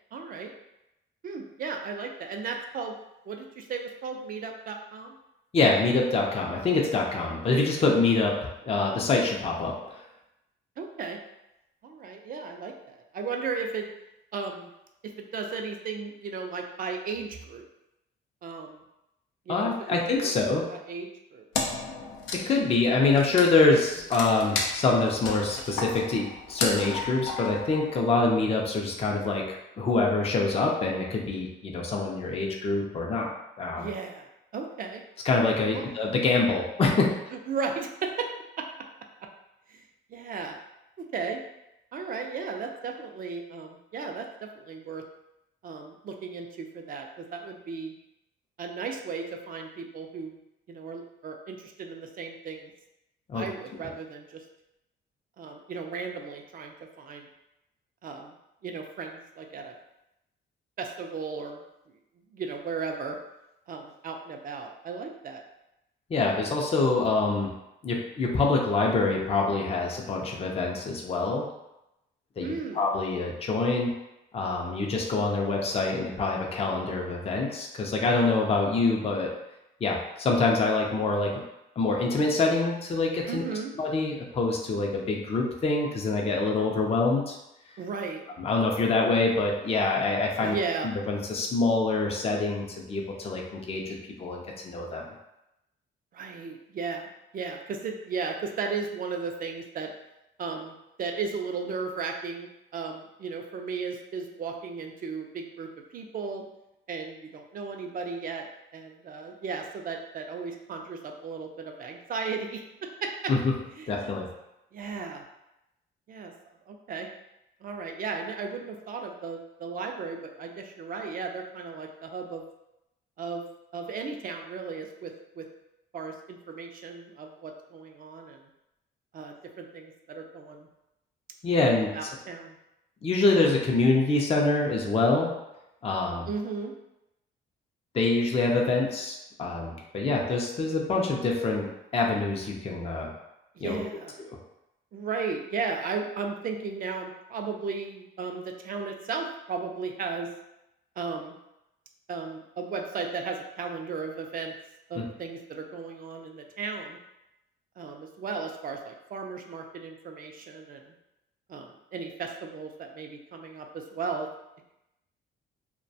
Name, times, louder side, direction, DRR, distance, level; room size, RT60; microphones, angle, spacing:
voice 1, 0.1-0.5 1.2-2.9 3.3-5.1 10.8-11.2 11.8-13.9 14.3-14.7 15.0-17.7 18.4-18.8 19.5-21.5 22.6-22.7 33.8-34.3 34.5-35.0 35.7-35.9 37.3-38.3 38.6-38.7 39.7-39.8 40.1-40.6 41.0-41.4 41.9-45.0 45.6-47.9 48.6-50.4 50.7-52.7 53.3-54.4 55.4-57.3 58.0-58.3 58.6-59.8 60.8-61.6 62.3-63.2 63.7-65.4 72.4-72.8 83.3-83.7 87.8-88.2 90.4-90.9 96.1-99.9 100.4-106.4 106.9-108.4 108.7-113.3 113.8-114.1 114.7-115.2 116.1-116.3 116.7-117.1 117.6-122.4 123.2-123.5 123.7-125.5 125.9-128.4 129.1-130.7 131.9-132.5 136.3-136.7 143.6-144.2 144.9-150.3 151.0-151.3 152.1-154.5 154.9-157.0 157.8-160.9 161.5-164.3, right 5 dB, 45° right, 3 dB, 0.4 m, -35 dB
voice 2, 5.5-10.0 19.5-20.7 22.3-33.3 33.6-33.9 35.3-37.2 53.3-53.5 66.1-67.5 67.8-71.5 72.4-73.9 74.3-79.3 79.8-81.4 81.8-83.4 83.8-87.3 88.4-90.5 90.8-95.0 113.3-113.4 113.9-114.3 131.4-132.0 133.0-135.4 135.8-136.3 137.9-139.1 139.4-143.1 143.6-143.8 144.3-144.4 155.0-155.1, left 3 dB, 30° left, 0 dB, 0.4 m, -25 dB
Wood, 21.5-28.3, left 4 dB, 90° left, 0.4 m, -34 dB
2.2 x 2.1 x 2.6 m, 0.89 s
cardioid pair, 90°, 20 cm